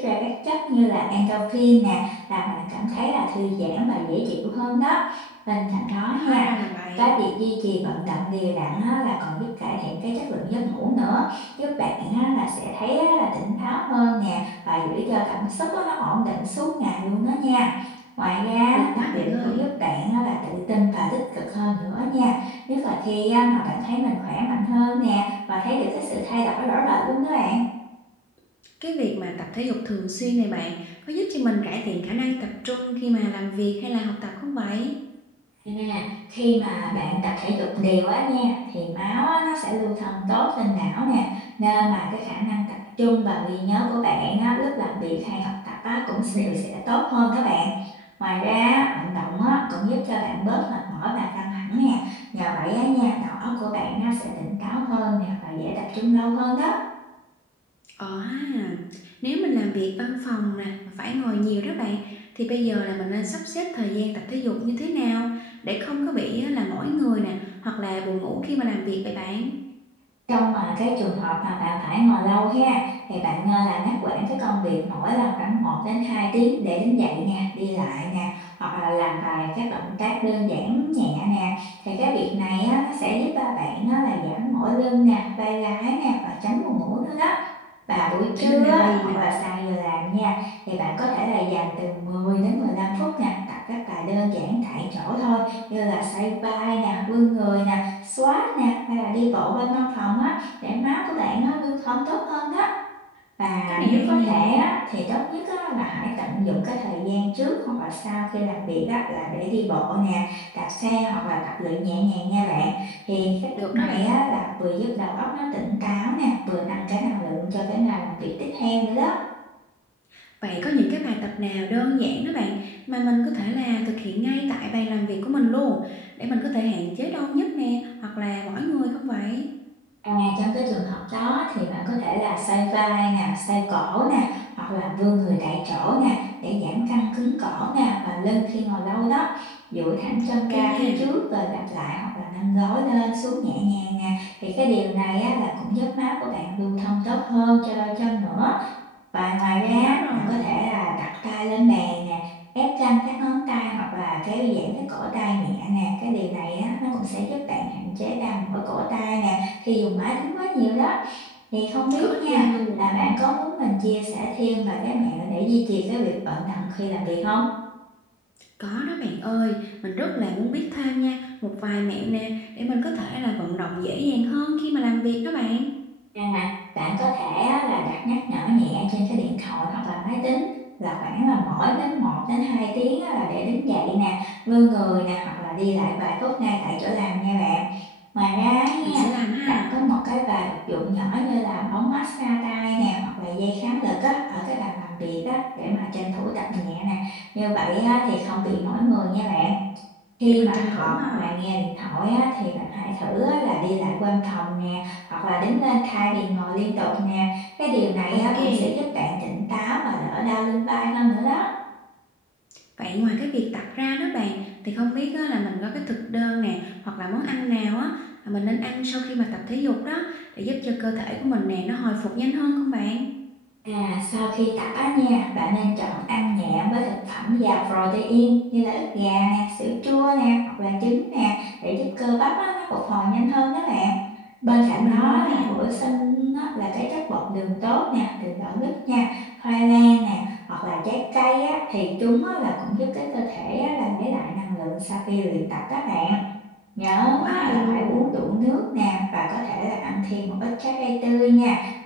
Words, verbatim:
ra các chất như là endorphin nè, làm bạn cảm thấy là thư giãn và dễ chịu hơn đó. Bên cạnh đó Hóa nha, ra là cái vậy. việc duy trì vận động đều đặn á, là còn giúp cải thiện cái chất lượng giấc ngủ nữa, giúp bạn á, là sẽ thấy á, là tỉnh táo hơn nè và giữ cho cảm xúc á, nó ổn định suốt ngày luôn đó nha. Ngoài ra Được quá tập bạn luyện còn giúp ơi. bạn á, là tự tin và tích cực hơn nữa nha. Nhất là khi á, mà bạn thấy mình khỏe mạnh hơn nè và thấy được cái sự thay đổi rõ rệt luôn đó bạn. Cái việc mà tập thể dục thường xuyên này bạn, có giúp cho mình cải thiện khả năng tập trung khi mà làm việc hay là học tập không vậy? À, khi mà bạn tập thể dục đều á nha thì máu á, nó sẽ lưu thông tốt lên não nè, nên mà cái khả năng tập trung và ghi nhớ của bạn á, lúc làm việc hay học tập á, cũng đều sẽ tốt hơn đó bạn. Ngoài ra vận động á, cũng giúp cho bạn bớt mệt mỏi và căng thẳng nè, nhờ vậy á nha đầu óc của bạn nó sẽ tỉnh táo hơn nè và dễ tập trung lâu hơn đó. Ờ ha, nếu mình làm việc văn phòng nè, mà phải ngồi nhiều đó bạn, thì bây giờ là mình nên sắp xếp thời gian tập thể dục như thế nào để không có bị á, là mỏi người nè, hoặc là buồn ngủ khi mà làm việc vậy bạn? Trong mà cái trường hợp mà bạn phải ngồi lâu ha, thì bạn nên là ngắt quãng cái công việc mỗi là khoảng một đến hai tiếng để đứng dậy nè, đi lại nè, hoặc là làm vài các động tác đơn giản nhẹ nè. Thì cái việc này á, nó sẽ giúp ba bạn á, là giảm mỏi lưng nè, vai gáy nè và tránh buồn ngủ nữa đó. Và buổi Để mình trưa làm á, liền hoặc nè. là sau giờ làm nha, thì bạn có thể là dành từ mười đến mười lăm phút nè, tập các bài đơn giản tại chỗ thôi, như là xoay vai nè, vươn người nè, squat nè, hay là đi bộ quanh văn phòng á, để máu của bạn nó lưu thông tốt hơn đó. Cái Và này nếu hay có thể nè. á, thì tốt nhất á, là hãy tận dụng cái thời gian trước hoặc là sau khi làm việc á, là để đi bộ nè, đạp xe hoặc là tập luyện nhẹ nhàng nha bạn. Thì cái cách Được đó này bạn. á, là vừa giúp đầu óc nó tỉnh táo nè, vừa tăng cái năng lượng cho cái ngày làm việc tiếp theo nữa đó. Vậy có những cái bài tập nào đơn giản đó bạn mà mình có thể là thực hiện ngay tại bàn làm việc của mình luôn để mình có thể hạn chế đau nhức nè hoặc là mỏi người không vậy? À, trong cái trường hợp đó thì bạn có thể là xoay vai nè, xoay cổ nè, hoặc là vươn người tại chỗ nè, để giảm căng cứng cổ nè và lưng khi ngồi lâu đó. Duỗi thẳng chân Ok ra phía nha. trước rồi lặp lại hoặc là nâng gối lên xuống nhẹ nhàng nè. Thì cái điều này á, là cũng giúp máu của bạn lưu thông tốt hơn cho đôi chân nữa. Và ngoài Mình ra nhớ bạn có rồi. thể là đặt tay lên bàn nè, ép căng các ngón tay hoặc là kéo giãn cái cổ tay nhẹ nè. Cái điều này á, nó cũng sẽ giúp bạn hạn chế đau mỏi cổ tay nè khi dùng máy tính quá nhiều đó. Thì không biết Có nha, luôn luôn. là bạn có muốn mình chia sẻ thêm vài cái mẹo để duy trì cái việc vận động khi làm việc không? Có đó bạn ơi, mình rất là muốn biết thêm nha, một vài mẹo nè để mình có thể là vận động dễ dàng hơn khi mà làm việc đó bạn. À, bạn có thể á, là đặt nhắc nhở nhẹ trên cái điện thoại hoặc là máy tính, là khoảng là mỗi đến một đến hai tiếng á, là để đứng dậy nè, vươn người nè hoặc là đi lại vài phút ngay tại chỗ làm nha bạn. Ngoài ra á Mình nha, sẽ làm bạn ha. có một cái vài vật dụng nhỏ như là bóng massage tay nè hoặc là dây kháng lực á, ở cái bàn làm việc á, để mà tranh thủ tập nhẹ nè. Như vậy á, thì không bị mỏi người nha bạn. Để Khi mình mà tranh thủ họp hoặc ha. là nghe điện thoại á, thì bạn hãy thử á, là đi lại quanh phòng nè, hoặc là đứng lên thay vì ngồi liên tục nè. Cái điều này á, Ok. cũng sẽ giúp bạn tỉnh táo và đỡ đau lưng vai hơn nữa đó. Vậy ngoài cái việc tập ra đó bạn thì không biết á, là mình có cái thực đơn nè hoặc là món ăn nào á mà mình nên ăn sau khi mà tập thể dục đó để giúp cho cơ thể của mình nè nó hồi phục nhanh hơn không bạn? À, sau khi tập á nha, bạn nên chọn ăn nhẹ với thực phẩm giàu protein như là ức gà nè, sữa chua nè, hoặc là trứng nè, để giúp cơ bắp á, nó phục hồi nhanh hơn đó bạn. Bên Để cạnh mình đó nhớ là nha. bổ sung á, là cái chất bột đường tốt nè, từ gạo lứt nha, khoai lang nè, hoặc là trái cây á, thì chúng á, là cũng giúp cái cơ thể á, là lấy lại năng lượng sau khi luyện tập các bạn. Nhớ Quá á, hay là phải uống luôn. đủ nước nè và có thể là ăn thêm một ít trái cây tươi nha.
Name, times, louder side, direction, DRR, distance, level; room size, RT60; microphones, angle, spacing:
voice 1, 0.0-6.5 7.0-17.9 18.2-27.6 35.7-47.9 48.2-56.8 70.3-87.4 87.9-102.7 103.4-119.2 130.0-148.7 149.1-152.3 152.5-162.4 162.8-167.4 176.1-176.5 176.8-180.5 180.8-187.9 188.1-189.2 189.5-199.6 200.2-211.5 223.6-234.0 234.4-246.2 246.8-251.7, right 1 dB, 45° right, -7 dB, 0.5 m, -23 dB
voice 2, 6.1-7.1 18.7-19.7 28.8-34.9 58.0-69.5 88.4-89.2 103.7-104.6 113.6-114.0 120.1-129.5 140.5-141.1 149.6-150.5 162.0-162.9 168.6-175.7 188.8-189.7 200.3-201.4 208.1-208.7 212.8-223.1 234.7-235.7 247.2-248.1, left 1 dB, 10° left, -2 dB, 0.4 m, -25 dB
2.9 x 2.4 x 2.4 m, 0.92 s
head